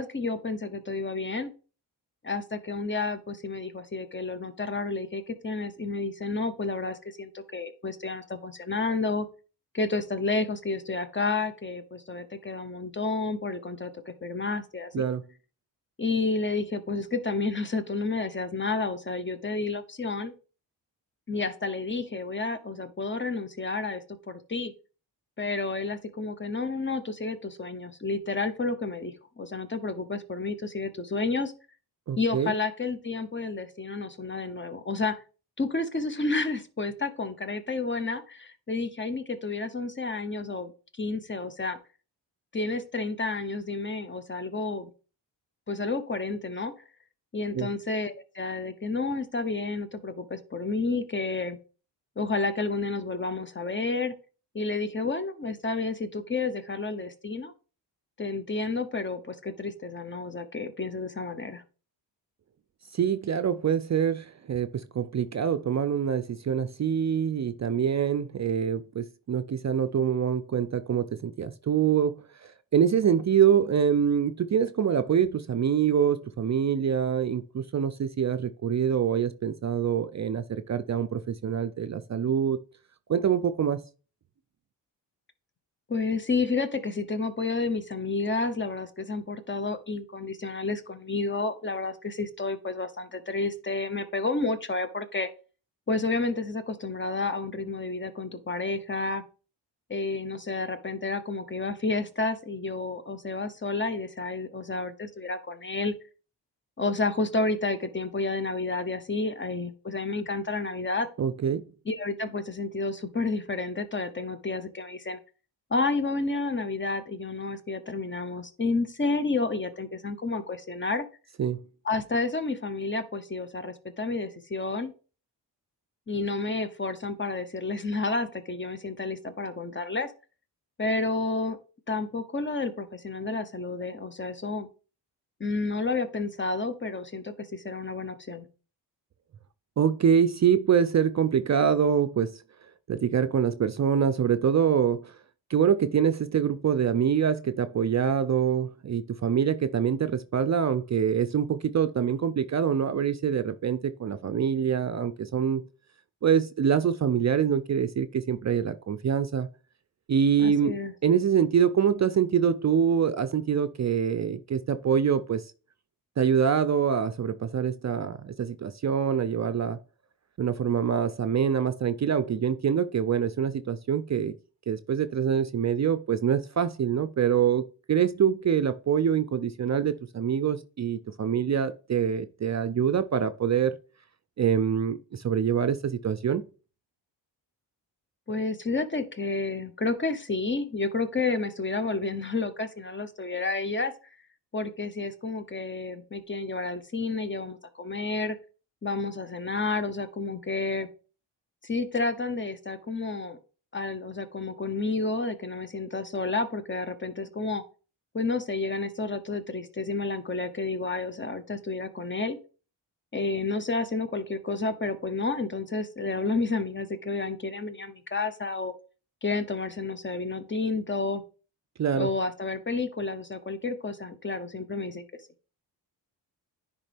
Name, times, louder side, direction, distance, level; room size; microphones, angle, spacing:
voice 1, 0.0-1.5 2.2-9.3 9.7-14.9 16.0-20.3 21.3-24.7 25.4-31.5 32.2-35.2 35.6-40.7 41.0-41.8 42.5-44.9 45.7-46.7 47.3-51.6 52.2-54.1 54.5-57.5 58.2-61.6 85.9-95.3 95.9-99.2 99.9-105.9 106.8-111.1 111.9-115.2 115.7-121.1 121.8-124.9 126.1-130.1 130.8-131.6 131.9-134.7 135.4-138.5 160.4-160.9 188.3-193.9 194.5-198.4 198.8-200.9 201.6-203.4 203.7-207.6 208.1-212.4 213.1-218.7 219.2-221.2 222.0-225.1, left 3 dB, 25° left, 0.8 m, -30 dB
voice 2, 32.1-32.5 47.5-47.7 62.9-82.6 83.1-83.8 111.2-111.6 121.4-121.6 139.8-142.4 142.9-145.1 145.5-155.6 156.2-159.5 160.1-165.4 166.2-169.8 170.4-174.3 174.7-177.6 177.9-183.8 184.4-186.4 221.8-222.1, right 8 dB, 40° right, 0.5 m, -25 dB
10.0 x 3.7 x 3.4 m
cardioid pair, 75°, 44 cm